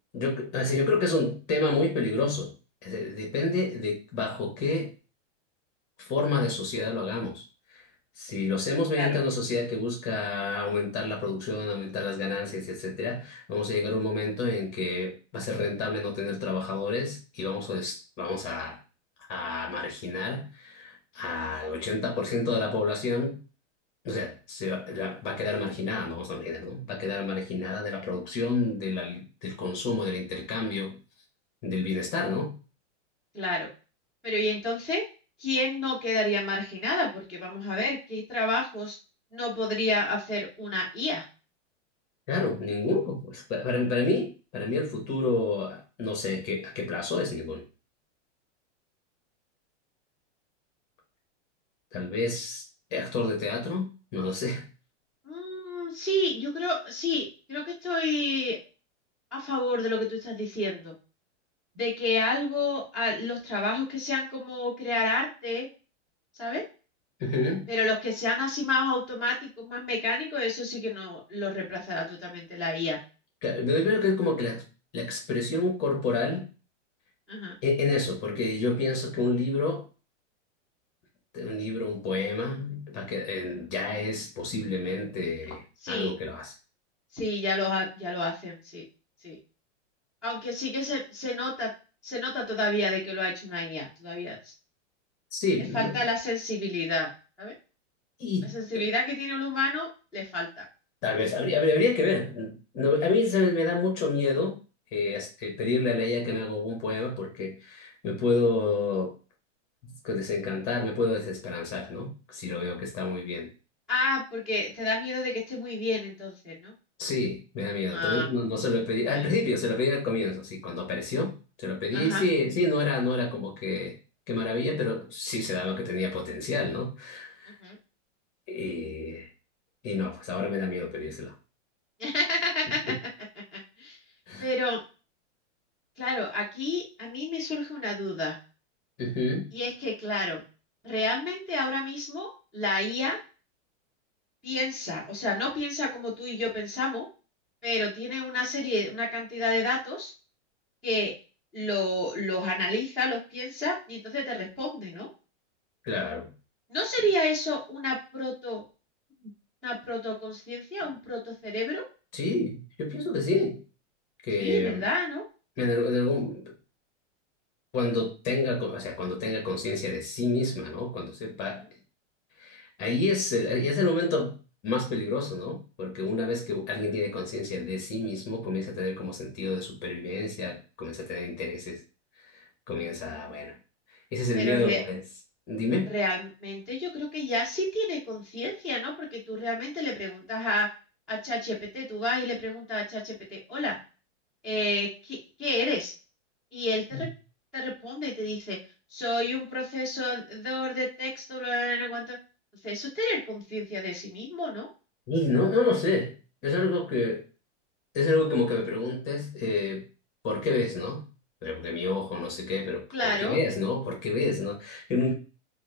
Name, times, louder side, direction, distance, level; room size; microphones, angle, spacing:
voice 1, 0.1-2.5 2.8-4.9 6.1-7.4 7.7-7.8 8.2-18.8 19.3-23.4 24.0-31.0 31.6-32.5 42.3-47.6 51.9-54.6 67.2-67.7 73.4-74.6 74.9-76.4 77.6-79.8 81.3-86.5 95.3-96.0 98.2-98.8 101.0-104.5 104.9-109.1 109.8-113.5 117.0-121.3 121.6-124.0 124.3-127.5 128.5-129.3 129.8-131.3 132.8-133.0 134.3-134.5 139.0-139.5 155.8-156.3 162.1-163.6 164.3-164.8 165.6-166.5 167.7-171.6 172.4-174.4 174.6-181.8 182.3-183.5 184.1-185.0 185.5-185.9 196.9-197.1 205.1-206.1 206.4-207.2 207.9-209.8 210.2-211.0 211.4-215.1, left 3 dB, 25° left, 0.9 m, -29 dB
voice 2, 33.3-33.7 34.2-35.0 35.4-39.0 39.3-41.2 55.2-58.6 59.3-60.9 61.8-65.7 66.4-66.6 67.7-73.0 77.3-77.5 85.8-86.1 87.1-88.8 89.2-89.4 90.2-91.7 92.0-94.5 95.7-97.1 97.4-97.5 98.4-100.6 113.9-116.7 117.9-118.3 119.1-119.3 121.9-122.2 127.6-127.8 132.0-132.8 133.5-134.0 134.4-134.8 136.0-138.4 139.5-140.4 140.8-143.2 144.4-147.1 147.6-150.1 150.8-151.1 151.5-155.1 156.7-158.6 159.2-159.3 159.6-161.8 164.4-165.2 184.3-184.8 185.9-190.7 191.1-193.8 194.4-195.9 196.5-197.1 197.5-198.6 198.9-202.2 202.6-204.7 212.9-213.4, left 2 dB, ahead, 0.7 m, -30 dB
3.9 x 2.5 x 3.2 m
supercardioid pair, 170°, 36 cm